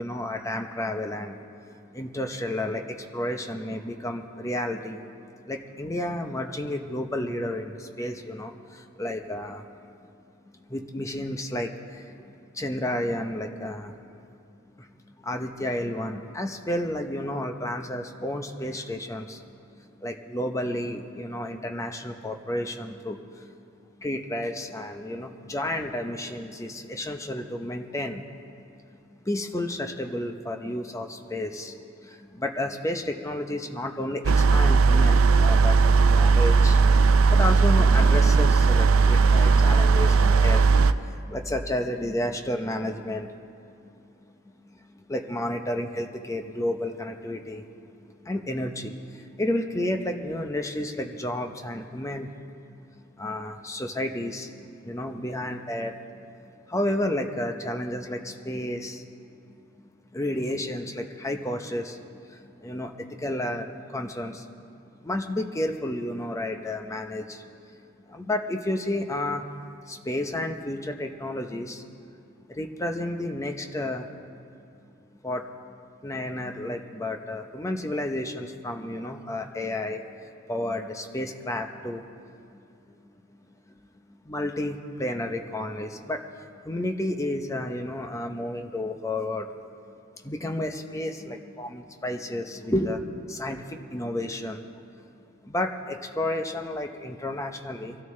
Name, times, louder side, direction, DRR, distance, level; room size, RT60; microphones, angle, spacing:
voice 1, 0.0-1.4 1.9-5.0 5.4-9.7 10.7-13.9 14.8-14.9 15.2-19.4 19.8-23.5 24.0-28.2 29.2-36.9 37.3-43.3 43.8-44.0 44.7-44.8 45.1-47.7 48.2-52.3 53.2-56.0 56.7-59.0 60.1-62.0 62.3-64.5 65.0-67.4 68.1-69.5 69.8-71.8 72.5-74.1 75.2-75.5 76.0-80.0 80.5-82.0 84.1-86.2 86.6-89.5 90.2-94.7 95.4-98.0, left 1 dB, 15° left, 4 dB, 0.7 m, -31 dB
sound 1, 34.2-40.9, right 4 dB, 75° right, 0.4 m, -18 dB
23.5 x 13.0 x 3.2 m, 2.5 s
head